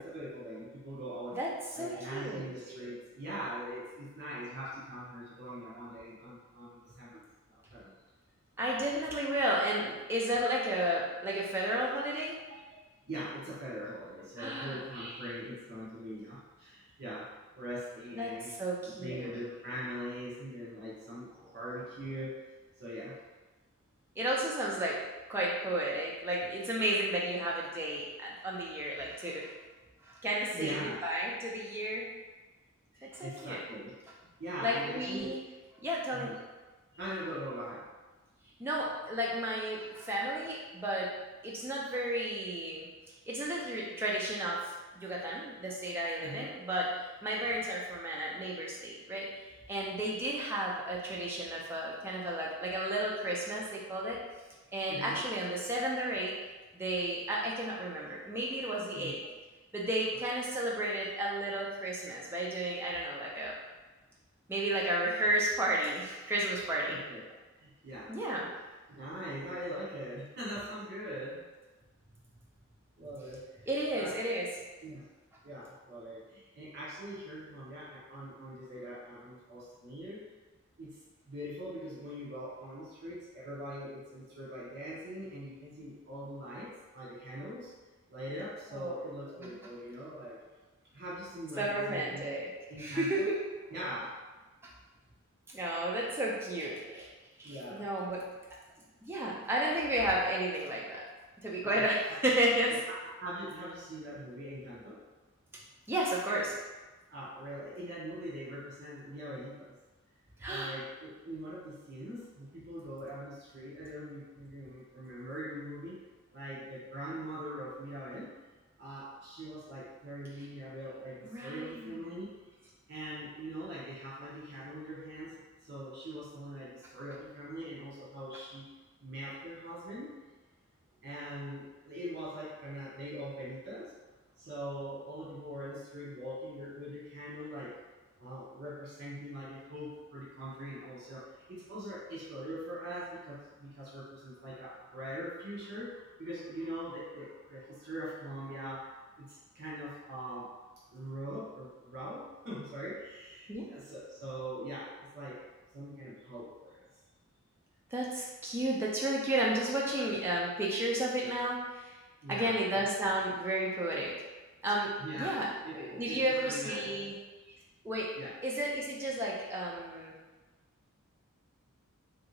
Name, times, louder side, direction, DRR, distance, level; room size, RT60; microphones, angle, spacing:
voice 1, 0.0-1.4 1.7-7.2 7.5-7.9 12.7-12.8 13.1-18.5 18.8-22.4 22.8-23.2 30.5-31.1 32.9-33.9 34.2-35.3 36.1-36.4 36.9-37.9 45.3-45.5 46.2-46.4 54.9-55.2 58.9-59.1 66.9-67.2 67.5-68.1 68.9-71.4 73.0-73.7 73.9-74.2 74.8-75.1 75.4-80.3 80.8-81.0 81.3-87.7 88.1-90.4 90.9-92.3 92.7-93.3 93.7-94.2 97.4-97.8 99.6-100.1 101.6-102.2 102.9-105.0 107.1-109.7 110.5-116.0 116.3-118.3 118.8-122.4 122.9-128.6 129.0-130.2 131.0-133.9 134.4-137.8 138.2-150.5 150.9-155.4 155.7-156.8 162.2-162.6 165.0-167.1 167.4-167.5 168.1-168.4 169.2-169.3, equal, 50° right, -8 dB, 0.9 m, -42 dB
voice 2, 1.8-2.5 8.6-12.4 14.4-14.8 18.2-18.3 18.6-19.4 24.2-25.0 25.3-29.5 30.0-30.7 31.0-32.1 33.0-33.6 34.6-35.4 35.8-36.3 38.6-41.1 41.4-42.9 43.3-46.9 47.2-49.3 49.7-54.2 54.7-56.3 56.7-59.2 59.7-63.5 64.5-67.0 68.1-68.5 73.7-74.5 88.7-89.0 89.4-89.6 91.6-92.5 92.8-93.4 94.6-94.7 95.5-97.1 97.4-98.3 99.0-101.0 101.4-102.8 105.9-106.6 110.4-110.7 121.2-121.9 153.5-153.7 157.9-162.0 162.3-164.1 164.6-165.5 166.0-167.1 167.8-168.1 168.4-170.1, right 1 dB, 10° right, -4 dB, 0.4 m, -33 dB
2.9 x 2.6 x 2.7 m, 1.2 s
head